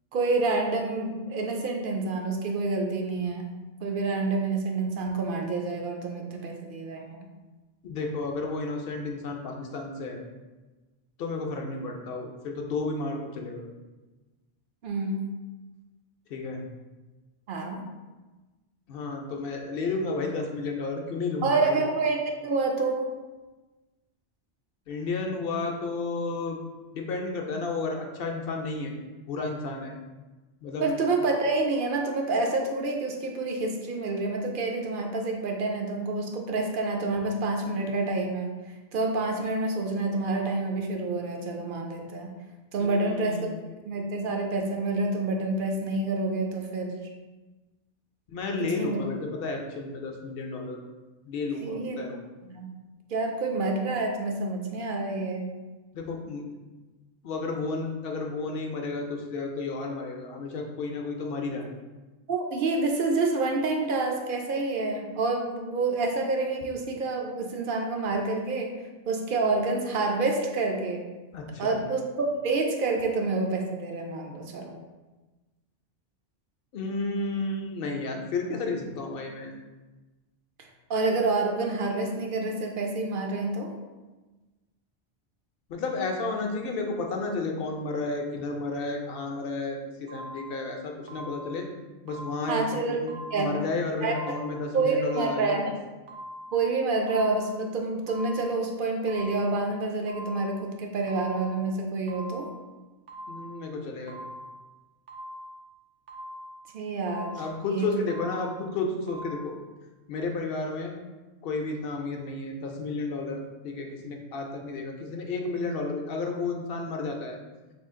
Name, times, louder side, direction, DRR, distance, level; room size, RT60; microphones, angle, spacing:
voice 1, 0.1-3.5 3.8-7.2 14.8-15.3 17.5-17.8 21.4-23.1 30.8-38.5 38.9-42.3 42.7-43.5 43.8-46.9 48.8-49.0 51.6-52.0 52.5-52.7 53.1-55.5 62.3-68.7 69.1-71.1 71.6-74.8 80.6-83.7 92.5-93.0 93.3-93.5 94.0-94.1 94.7-95.7 96.5-102.5 106.7-107.3 107.7-107.9, right 3 dB, 60° right, 2 dB, 0.6 m, -28 dB
voice 2, 7.8-10.2 11.2-13.7 16.3-16.6 18.9-21.8 24.9-26.6 26.9-29.0 29.3-30.0 30.6-30.8 42.8-43.6 48.3-50.8 51.2-52.2 55.9-56.5 57.2-61.7 71.3-71.8 76.7-79.6 85.7-91.7 92.0-92.6 93.0-95.6 103.3-104.2 107.3-109.6 110.1-110.9 111.4-117.4, left 3 dB, 60° left, 2 dB, 0.7 m, -32 dB
sound 1, 90.1-90.7 91.1-91.6 92.1-92.6 93.1-93.6 94.1-94.7 95.1-95.7 96.1-96.6 97.1-97.6 98.1-98.6 99.1-99.6 100.1-100.7 101.1-101.7 102.1-102.6 103.1-103.6 104.1-104.7 105.1-105.6 106.1-106.7 107.1-107.6 108.1-108.6 109.1-109.4, equal, 85° right, 1.0 m, -42 dB
4.4 x 2.4 x 3.6 m, 1.2 s
omnidirectional pair, 1.2 m